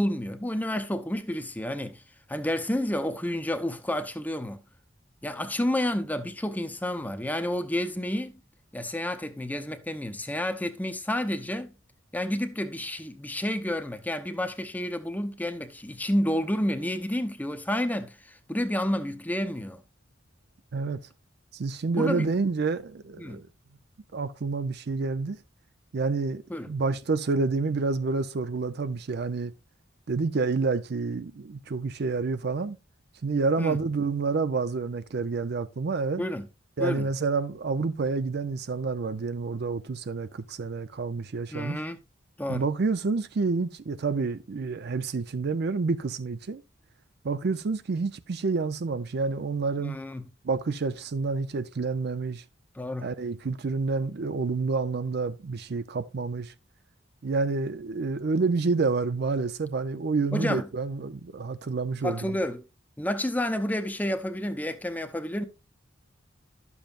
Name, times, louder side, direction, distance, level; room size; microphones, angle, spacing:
voice 1, 0.0-2.0 2.3-4.6 5.2-8.4 8.7-11.7 12.1-19.8 21.9-22.3 23.2-23.4 26.5-26.7 33.6-33.8 36.2-36.5 36.8-37.1 41.5-42.0 42.4-42.7 49.8-50.3 52.7-53.1 60.3-60.7 62.0-62.6 63.0-65.4, left 1 dB, 10° left, 0.7 m, -30 dB
voice 2, 21.5-23.5 24.1-25.4 25.9-29.5 30.1-32.8 33.2-36.2 36.8-41.8 42.5-46.6 47.2-50.0 50.4-52.4 53.0-56.5 57.2-62.3, right 4 dB, 60° right, 0.5 m, -28 dB
11.5 x 7.1 x 2.4 m
head